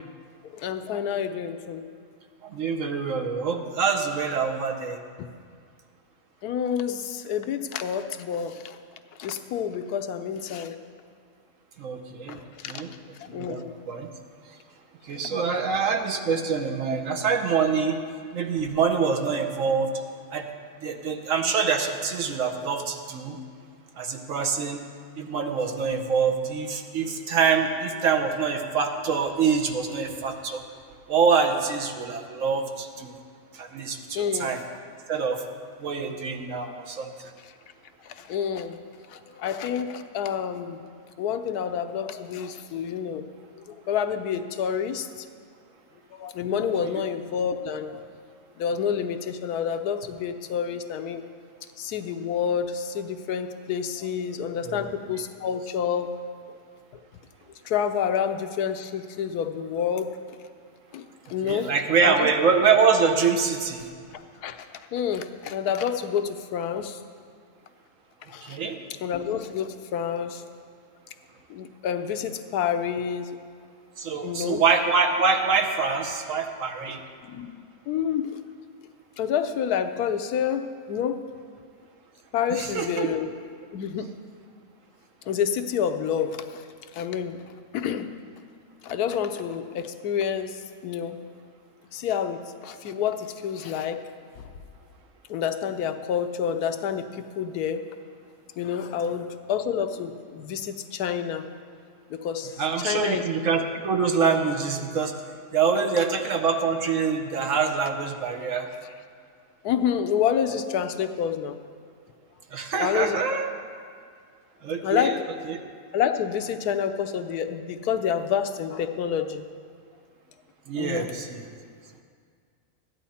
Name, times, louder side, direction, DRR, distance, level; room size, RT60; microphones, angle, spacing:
voice 1, 0.4-1.8 5.2-5.3 6.4-8.8 9.2-10.7 12.3-12.8 13.3-13.7 15.2-15.4 34.1-34.7 38.0-38.8 39.1-40.9 41.2-43.2 43.6-45.2 46.1-48.0 48.6-51.2 51.8-56.1 57.7-60.1 60.9-61.0 61.3-61.7 62.0-62.3 64.1-64.7 64.9-67.0 68.3-68.6 69.0-70.4 71.5-73.4 74.2-74.6 77.3-77.6 77.9-78.4 79.2-81.2 82.3-83.3 83.7-84.1 85.3-86.7 86.9-87.4 87.7-88.1 88.8-91.2 91.9-94.0 95.3-97.8 98.6-101.5 102.1-103.2 109.6-111.6 112.8-113.2 114.8-115.2 115.9-119.4 120.7-121.1, left 8 dB, 85° left, 8 dB, 1.2 m, -28 dB
voice 2, 2.4-5.0 11.8-12.4 12.7-12.9 13.3-14.1 15.0-18.0 18.3-19.9 20.3-20.5 20.8-23.4 24.0-24.8 25.2-30.6 31.1-33.1 33.5-34.6 35.1-35.4 35.8-37.1 54.6-54.9 61.4-63.8 68.4-68.8 74.0-77.0 82.5-83.1 102.6-105.1 105.5-108.7 112.5-113.5 114.6-115.2 115.5-115.6 120.7-121.4, right 5 dB, 60° right, 5 dB, 1.1 m, -25 dB
14.0 x 10.5 x 4.2 m, 2.1 s
omnidirectional pair, 1.6 m